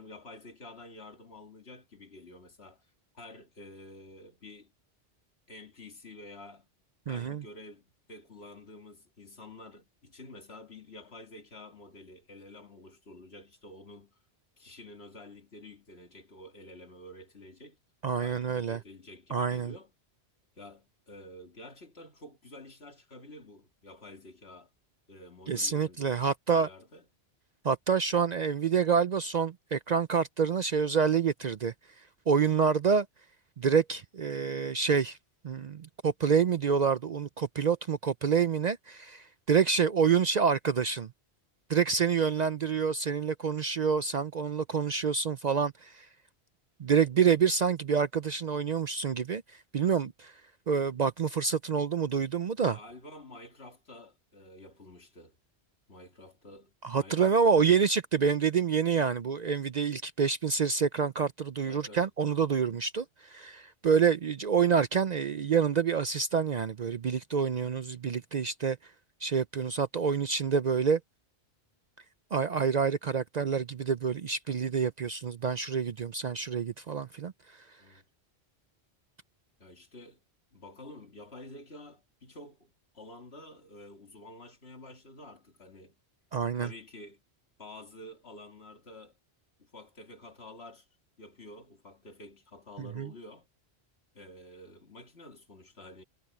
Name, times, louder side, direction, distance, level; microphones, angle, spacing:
voice 1, 0.0-2.8 3.1-4.7 5.5-6.7 7.1-14.2 14.6-17.8 18.2-19.9 20.6-24.7 25.1-26.2 26.5-27.0 52.7-55.4 55.9-57.8 61.6-62.1 77.8-78.0 79.6-80.2 80.5-85.9 86.6-87.2 87.6-89.2 89.6-90.9 91.2-93.5 94.1-96.0, left 1 dB, 70° left, 2.9 m, -49 dB
voice 2, 7.1-7.4 18.0-18.8 19.3-19.7 25.5-26.7 27.6-31.7 32.3-33.1 33.6-35.2 35.4-41.1 41.7-46.1 46.8-49.4 49.7-50.3 50.7-52.8 56.8-68.8 69.2-71.0 72.3-77.3 86.3-86.7 92.8-93.1, right 6 dB, 50° right, 0.6 m, -27 dB
omnidirectional pair, 1.1 m